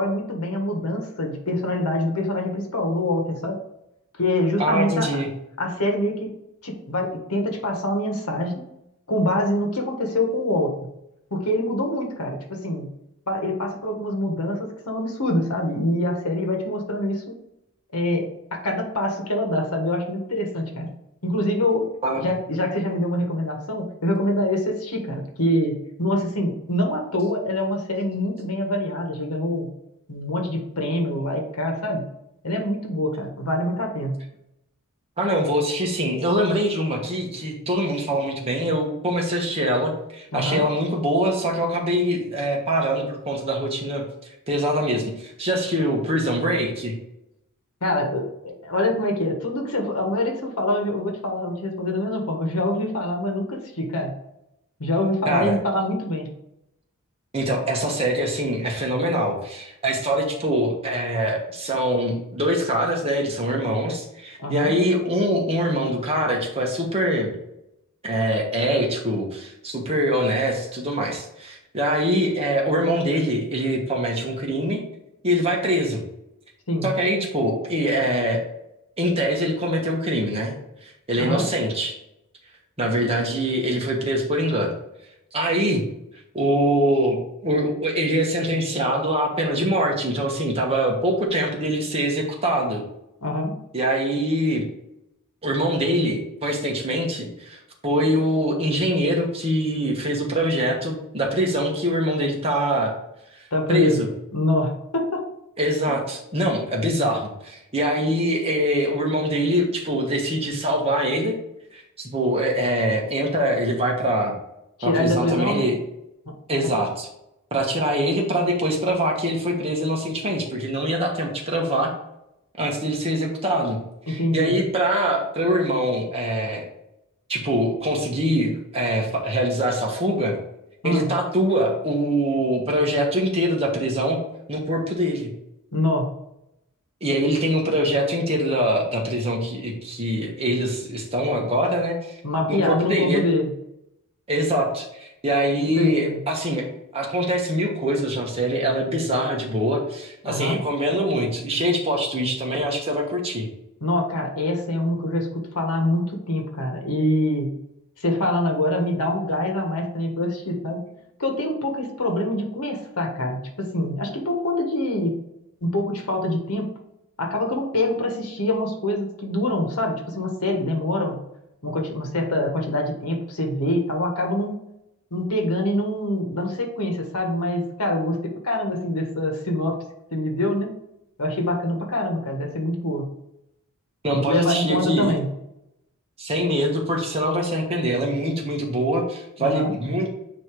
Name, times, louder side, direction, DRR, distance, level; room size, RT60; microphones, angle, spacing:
voice 1, 0.0-3.6 4.2-5.1 5.6-6.3 6.6-8.6 9.1-10.7 11.3-12.9 13.3-17.2 17.9-20.9 21.2-21.9 22.2-29.7 30.1-32.0 32.4-34.2 40.3-40.6 47.8-54.1 54.8-56.3 64.4-64.7 76.7-76.9 81.2-81.5 93.2-93.6 103.5-104.0 104.3-105.2 105.9-106.0 114.8-115.7 116.5-116.8 124.1-124.5 130.8-131.1 135.7-136.1 142.2-143.5 145.7-146.2 150.2-150.6 153.8-157.5 158.0-160.8 161.2-165.2 165.6-166.7 167.2-171.2 171.6-174.6 175.1-179.8 180.1-180.7 181.2-183.0 184.1-185.3 189.4-189.7, left 1 dB, 90° left, 2 dB, 1.5 m, -25 dB
voice 2, 4.6-5.3 22.0-22.3 35.2-44.0 44.5-47.0 55.3-55.6 57.3-67.3 68.0-74.8 75.2-76.0 76.8-78.4 79.0-80.6 80.8-81.9 82.8-84.7 85.3-85.8 86.3-87.2 87.4-92.8 93.7-94.6 95.4-102.9 103.7-104.1 105.6-111.3 111.7-114.3 114.8-115.8 116.5-117.1 117.5-121.9 122.6-123.8 124.1-126.6 127.3-130.3 130.8-134.2 134.5-135.3 137.0-142.1 142.5-143.2 144.3-146.7 146.9-153.5 184.0-185.1 186.2-190.1, equal, 25° right, 0 dB, 1.3 m, -23 dB
9.0 x 3.1 x 4.7 m, 0.82 s
head